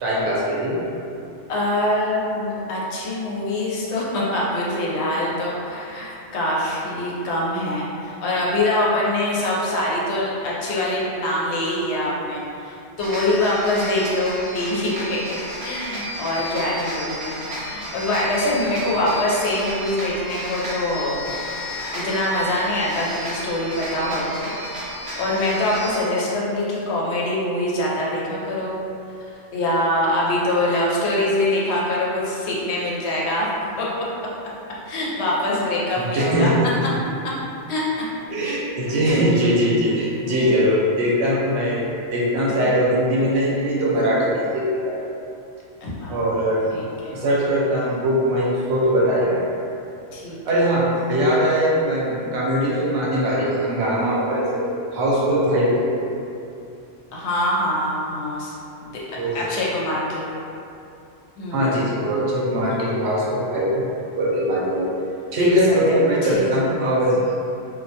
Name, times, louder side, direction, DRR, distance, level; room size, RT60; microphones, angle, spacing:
voice 1, 0.0-0.8 36.0-36.7 38.3-41.8 42.1-45.0 46.1-46.6 47.1-49.5 50.5-56.0 59.2-59.4 61.5-63.9 64.1-64.9 65.3-67.4, equal, 85° right, -5 dB, 0.9 m, -21 dB
voice 2, 1.5-21.3 21.9-28.8 29.2-33.9 34.9-36.5 37.2-37.3 37.7-38.0 38.4-38.6 38.9-39.3 40.2-40.7 42.4-42.7 43.2-43.3 45.8-46.3 46.7-47.2 50.1-50.4 57.1-58.5 58.8-60.2 61.4-61.7 65.4-65.5 65.9-66.6, left 1 dB, 80° left, -5 dB, 0.8 m, -24 dB
sound 1, 13.0-26.0, equal, 45° right, 0.5 m, -32 dB
2.2 x 2.2 x 2.7 m, 2.6 s
omnidirectional pair, 1.1 m